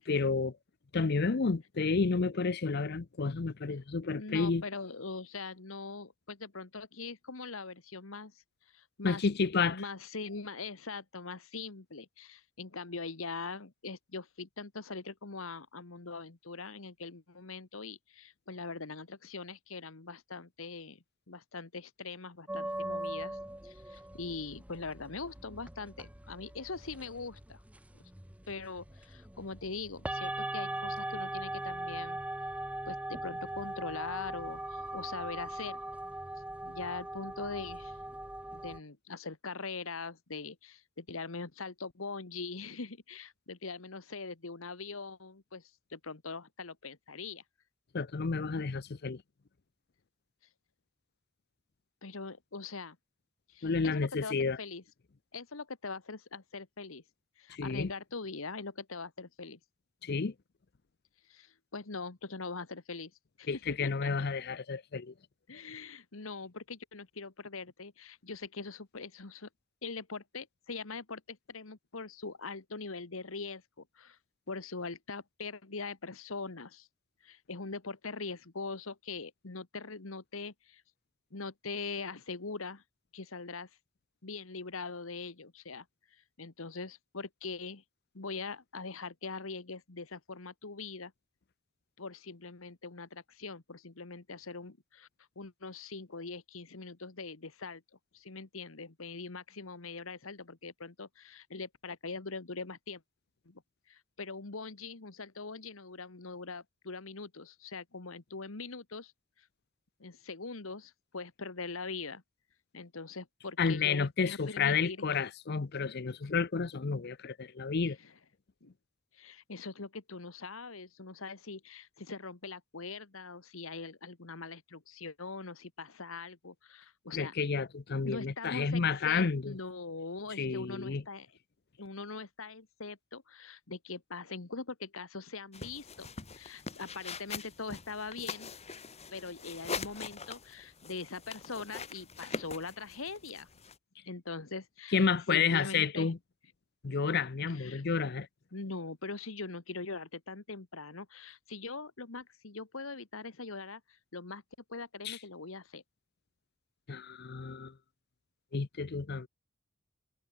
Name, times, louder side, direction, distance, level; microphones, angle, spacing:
voice 1, 0.1-0.6 0.9-4.6 9.0-9.8 47.9-49.2 53.6-54.6 57.5-57.9 60.0-60.3 63.5-65.1 113.6-118.0 127.1-129.6 130.4-131.0 144.9-146.2 146.8-148.3 155.0-155.2 156.9-157.7 158.5-159.3, left 5 dB, 50° left, 0.6 m, -31 dB
voice 2, 4.1-9.2 9.7-27.6 28.5-32.2 32.8-35.8 36.6-38.0 38.5-47.4 52.0-53.0 53.5-54.8 55.3-57.0 57.4-59.6 61.3-63.1 63.4-64.3 65.5-69.5 69.8-74.2 74.5-76.9 77.2-80.8 81.3-82.8 83.1-83.7 84.2-85.8 86.1-87.8 88.1-91.1 92.0-95.1 95.3-97.8 98.1-103.0 103.4-103.6 103.9-109.1 109.4-109.5 110.0-112.2 112.7-115.0 118.0-118.1 118.6-118.7 119.1-127.3 128.0-131.3 131.8-138.5 139.1-143.5 144.1-145.0 145.3-146.1 147.5-147.8 148.5-154.4 154.7-155.8, left 4 dB, 75° left, 1.5 m, -42 dB
sound 1, 22.5-38.8, right 1 dB, 5° right, 1.0 m, -40 dB
sound 2, 135.5-143.7, left 5 dB, 30° left, 1.3 m, -43 dB
head